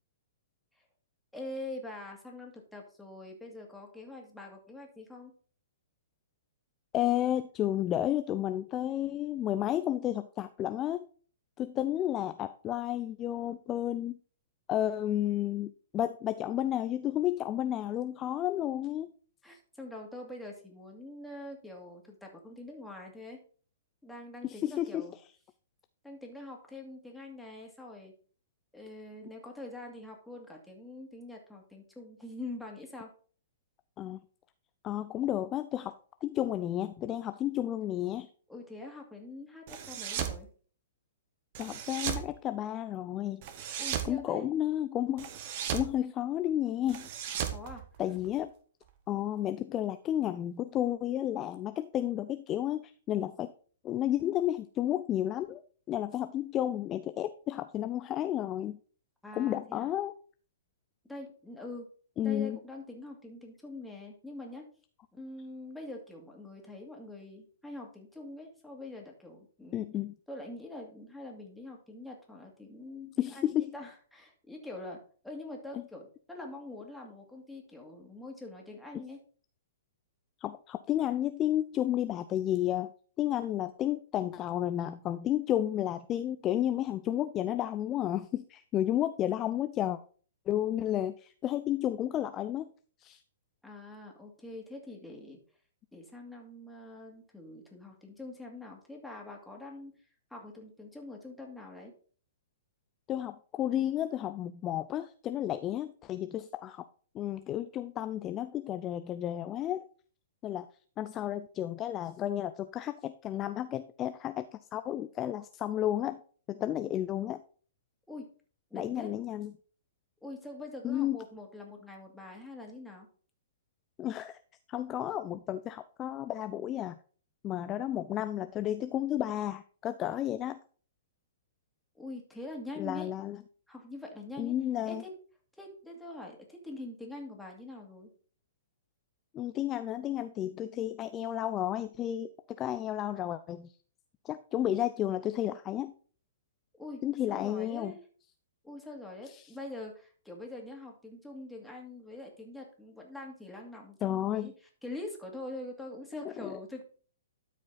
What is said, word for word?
Ê bà sang năm thực tập rồi, bây giờ có kế hoạch, bà có kế hoạch gì không? Ê, trường để cho tụi mình tới mười mấy công ty thực tập lận á. Tôi tính là apply vô bên ờm, bà, bà chọn bên nào chứ tôi không biết chọn bên nào luôn, khó lắm luôn á. Trong đầu tôi bây giờ chỉ muốn ờ, kiểu thực tập ở công ty nước ngoài thôi ấy. Đang đang tính là kiểu đang tính là học thêm tiếng Anh này, sau rồi ờ, nếu có thời gian thì học luôn cả tiếng tiếng Nhật hoặc tiếng Trung. Bà nghĩ sao? Ờ, ờ, cũng được á, tôi học tiếng Trung rồi nè, tôi đang học tiếng Trung luôn nè. Ui thế học đến hát ét ca mấy rồi? Tôi học tới hát ét ca ba rồi. Ui siêu Cũng thế. cũng đó, cũng cũng hơi khó đó nha. Khó à? Tại vì á, ờ, mẹ tôi kêu là cái ngành của tôi á, là marketing rồi cái kiểu á, nên là phải nó dính tới mấy hàng Trung Quốc nhiều lắm, nên là phải học tiếng Trung. Mẹ tôi ép tôi học từ năm ngoái rồi, cũng À đỡ. thế à? Đây ừ đây đây Ừ. cũng đang tính học tiếng tiếng Trung nè, nhưng mà nhá, ừm, bây giờ kiểu mọi người thấy mọi người hay học tiếng Trung ấy, sau bây giờ đã kiểu ừm, Ừ, ừ. tôi lại nghĩ là hay là mình đi học tiếng Nhật hoặc là tiếng tiếng Anh đi ta. Ý kiểu là ơ nhưng mà tớ kiểu rất là mong muốn làm một công ty kiểu môi trường nói tiếng Anh ấy. học học tiếng Anh với tiếng Trung đi bà, tại vì ờ, tiếng Anh là tiếng toàn cầu rồi nè, còn tiếng Trung là tiếng kiểu như mấy thằng Trung Quốc giờ nó đông quá à. Người Trung Quốc giờ đông quá trời luôn, nên là tôi thấy tiếng Trung cũng có lợi lắm á. À ok, thế thì để để sang năm ờ, thử thử học tiếng Trung xem nào. Thế bà bà có đang học cái tiếng, tiếng Trung ở trung tâm nào đấy? Tôi học cô riêng á, tôi học một một á cho nó lẻ á. Tại vì tôi sợ học ừ, kiểu trung tâm thì nó cứ cà rề cà rề quá, nên là năm sau ra trường cái là coi như là tôi có hát ét ca năm, hát ét hát ét ca sáu cái là xong luôn á. Tôi tính là vậy luôn á, Ui đẩy đỉnh nhanh đẩy thế. nhanh. Ui sao bây giờ cứ học Ừ, một một là một ngày một bài hay là như nào? không có, một tuần tôi học có ba buổi à, mà đó đó một năm là tôi đi tới cuốn thứ ba, cỡ cỡ vậy đó. Ui thế là nhanh là ấy. là, là Học như vậy là ừ, nhanh ấy. Ê là thế, thế, thế tôi hỏi thế tình hình tiếng Anh của bà như nào rồi? ừ, tiếng Anh hả? Tiếng Anh thì tôi thi ai eo lâu rồi, thi tôi có ai eo lâu rồi, chắc chuẩn bị ra trường là tôi thi lại á, Ui tính thi sao lại giỏi ai eo. thế? Ui sao giỏi đấy. Bây giờ kiểu bây giờ nhá, học tiếng Trung, tiếng Anh với lại tiếng Nhật cũng vẫn đang chỉ đang nằm trong Rồi, cái cái list của tôi thôi, tôi cũng chưa kiểu thực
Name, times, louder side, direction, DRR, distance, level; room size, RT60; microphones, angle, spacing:
voice 1, 1.3-5.3 19.4-23.4 24.0-25.1 26.0-28.1 28.7-33.1 38.5-40.5 43.8-44.4 47.4-47.8 59.2-59.9 61.1-61.9 62.2-64.6 65.1-69.8 70.3-73.4 73.7-75.0 75.2-79.2 93.6-95.4 95.9-99.9 100.3-101.9 118.1-118.2 118.7-119.1 120.2-123.1 131.9-133.1 133.7-134.5 134.8-135.1 135.6-138.1 146.8-147.0 147.3-148.0 148.6-154.5 154.8-156.8, left 2 dB, 5° left, 0 dB, 2.4 m, -44 dB
voice 2, 6.9-11.1 11.6-14.2 14.7-19.1 24.4-25.1 34.0-34.2 34.8-35.9 36.2-38.3 41.6-43.7 44.0-45.3 45.7-47.1 48.0-48.5 49.1-53.5 53.8-55.6 55.9-58.8 59.3-60.1 62.2-62.6 69.7-70.1 73.2-73.7 80.4-82.9 83.2-90.0 90.5-92.7 93.0-93.2 103.1-106.9 107.1-109.9 110.4-110.7 111.0-116.2 116.5-117.4 118.7-119.5 120.8-121.2 124.0-124.4 124.7-127.0 127.4-130.6 132.8-133.4 134.4-135.0 139.3-142.3 142.6-143.7 144.2-145.9 147.0-148.0 149.3-149.4 154.0-154.5 156.4-156.5, left 12 dB, 25° left, 11 dB, 0.4 m, -32 dB
sound 1, 39.7-40.4 41.6-42.3 43.4-44.1 45.2-45.9 46.9-48.4, right 9 dB, 45° right, 1.3 m, -36 dB
12.5 x 5.0 x 3.9 m, 0.42 s
figure-of-eight pair, 120°, 0 cm